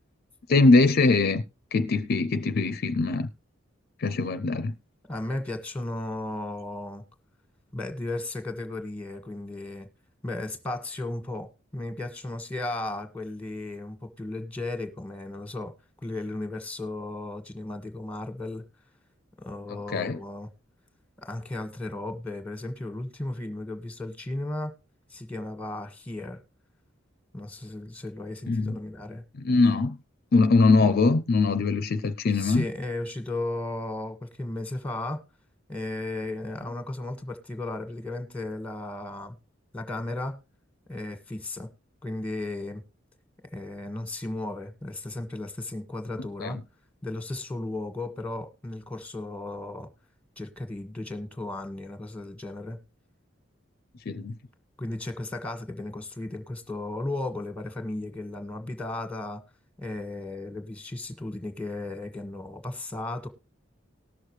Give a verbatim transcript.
Te invece che tipi, che tipi di film piace guardare? A me piacciono, beh, diverse categorie, quindi, beh, spazio un po'. Mi piacciono sia quelli un po' più leggeri, come, non lo so, quelli dell'universo cinematico Marvel, Ok? o anche altre robe. Per esempio, l'ultimo film che ho visto al cinema si chiamava Here, non so se, se lo hai sentito Mm. nominare. No? Uno, uno nuovo? Uno nuovo di velocità al Sì, cinema? è uscito qualche mese fa e ha una cosa molto particolare, praticamente la, la camera è fissa, quindi eh, non si muove, resta sempre la stessa inquadratura Ok. dello stesso luogo, però nel corso circa di duecento anni, una cosa del genere. Sì. Quindi c'è questa casa che viene costruita in questo luogo, le varie famiglie che l'hanno abitata, eh, le vicissitudini che, che hanno passato.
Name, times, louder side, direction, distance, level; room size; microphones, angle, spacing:
voice 1, 0.5-1.4 1.7-3.3 4.0-4.7 19.9-20.2 28.5-28.7 29.4-30.0 30.3-32.6 46.4-46.6 54.1-54.3, left 3 dB, 50° left, 0.5 m, -22 dB
voice 2, 5.1-7.0 7.7-9.9 10.2-15.7 16.0-18.6 19.4-20.5 21.2-24.7 25.1-26.4 27.3-29.2 32.3-35.2 35.7-39.3 39.7-40.4 40.9-41.7 42.0-42.8 43.5-46.6 47.0-49.9 50.4-52.8 54.8-59.4 59.8-63.3, left 2 dB, 5° left, 1.6 m, -35 dB
19.0 x 6.4 x 3.2 m
head